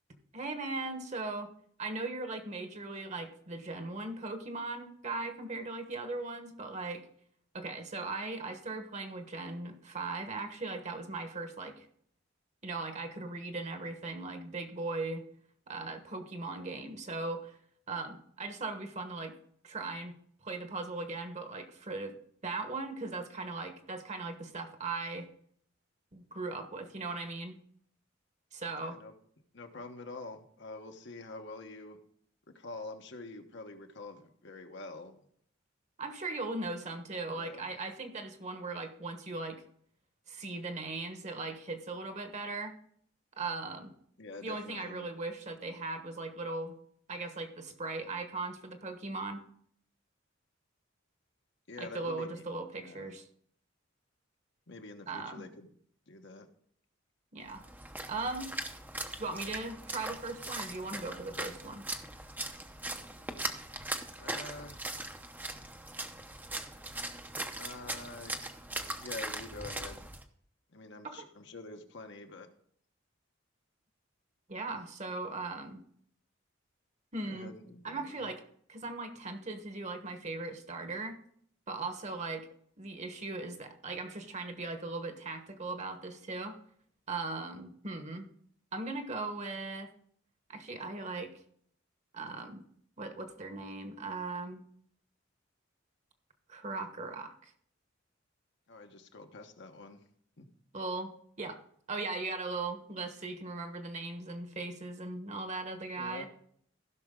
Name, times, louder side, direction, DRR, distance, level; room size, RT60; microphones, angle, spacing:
voice 1, 0.3-1.5 1.8-7.0 7.5-11.8 12.6-15.2 15.7-17.6 17.9-19.3 19.6-20.1 20.4-22.1 22.4-25.3 26.1-27.6 28.5-29.0 36.0-39.6 40.3-42.7 43.4-43.9 44.4-46.8 47.1-49.4 51.8-53.2 55.1-55.4 57.3-57.6 58.1-58.5 59.2-61.9 71.0-71.2 74.5-75.8 77.1-77.5 77.8-78.4 78.7-81.2 81.7-82.4 82.8-86.5 87.1-88.3 88.7-89.9 90.5-91.3 92.1-92.6 93.0-94.6 96.5-97.5 100.7-101.1 101.4-101.6 101.9-106.3, right 3 dB, 35° right, 6 dB, 1.3 m, -38 dB
voice 2, 28.8-29.1 29.5-32.0 32.5-35.2 37.3-37.6 44.2-45.1 51.7-52.4 52.7-53.1 54.7-55.7 56.1-56.5 64.2-64.9 67.6-68.4 69.0-70.1 70.7-72.5 77.2-78.3 98.7-100.0 100.4-100.5 106.0-106.3, left 2 dB, 60° left, 5 dB, 1.2 m, -46 dB
Splash splatter, 57.5-70.2, right 2 dB, 10° right, 0.8 m, -40 dB
15.5 x 6.2 x 3.8 m, 0.63 s
head